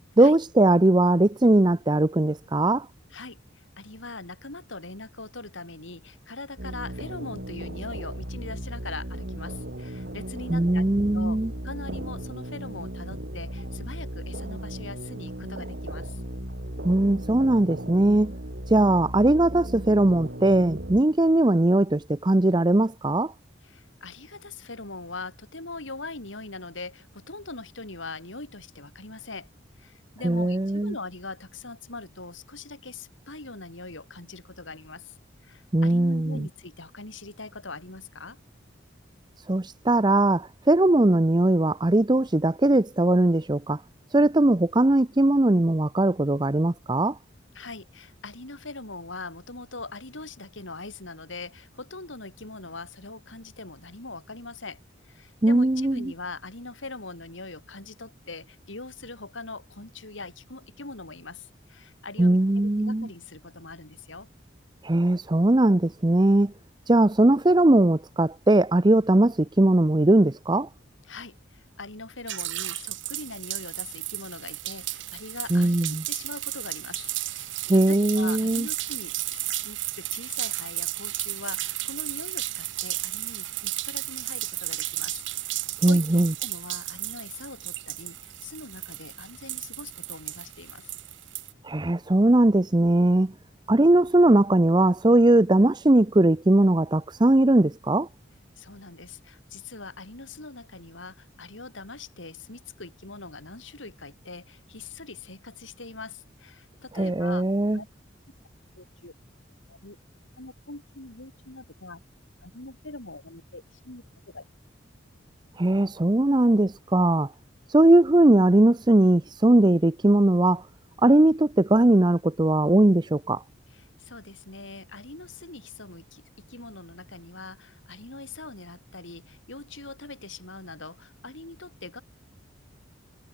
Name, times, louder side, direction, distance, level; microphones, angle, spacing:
voice 1, 0.2-2.9 10.5-11.5 16.8-18.3 18.7-23.3 30.2-30.9 35.7-36.5 39.5-43.8 44.1-47.2 55.4-56.1 62.2-63.1 64.8-66.5 66.9-70.7 75.5-76.0 77.7-78.7 85.8-86.3 91.6-93.3 93.7-98.1 107.0-107.8 115.6-117.3 117.7-120.6 121.0-123.4, right 1 dB, 20° right, 0.6 m, -20 dB
voice 2, 3.1-10.8 11.1-16.2 23.6-29.5 29.8-35.2 35.4-38.4 47.5-54.8 55.0-64.3 71.0-90.9 98.6-107.4 107.7-107.8 108.8-109.1 109.7-110.0 110.4-112.0 112.4-114.0 114.3-114.4 123.7-126.2 126.5-132.0, left 3 dB, 80° left, 4.2 m, -42 dB
sound 1, 6.6-21.0, right 1 dB, 60° right, 3.9 m, -36 dB
sound 2, 72.3-91.5, right 16 dB, 75° right, 1.3 m, -34 dB
head